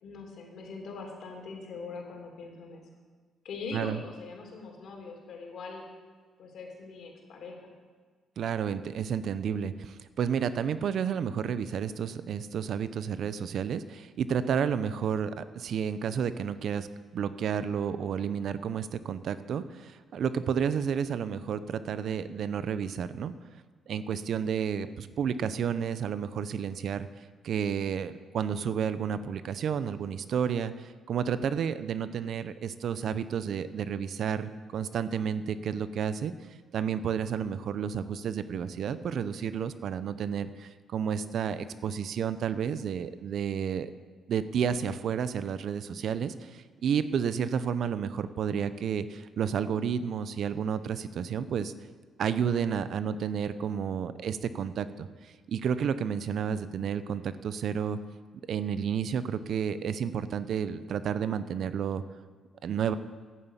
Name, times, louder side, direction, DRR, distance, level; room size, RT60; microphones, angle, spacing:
voice 1, 0.0-2.8 3.4-5.8 6.4-7.7, left 4 dB, 70° left, 1 dB, 3.4 m, -42 dB
voice 2, 8.4-16.9 17.1-23.3 23.9-27.1 27.4-36.3 36.7-43.9 44.3-51.7 52.2-58.0 58.5-62.0 62.6-62.9, right 7 dB, 65° right, 13 dB, 0.7 m, -31 dB
11.0 x 9.1 x 8.2 m, 1.5 s
cardioid pair, 90°, 0 cm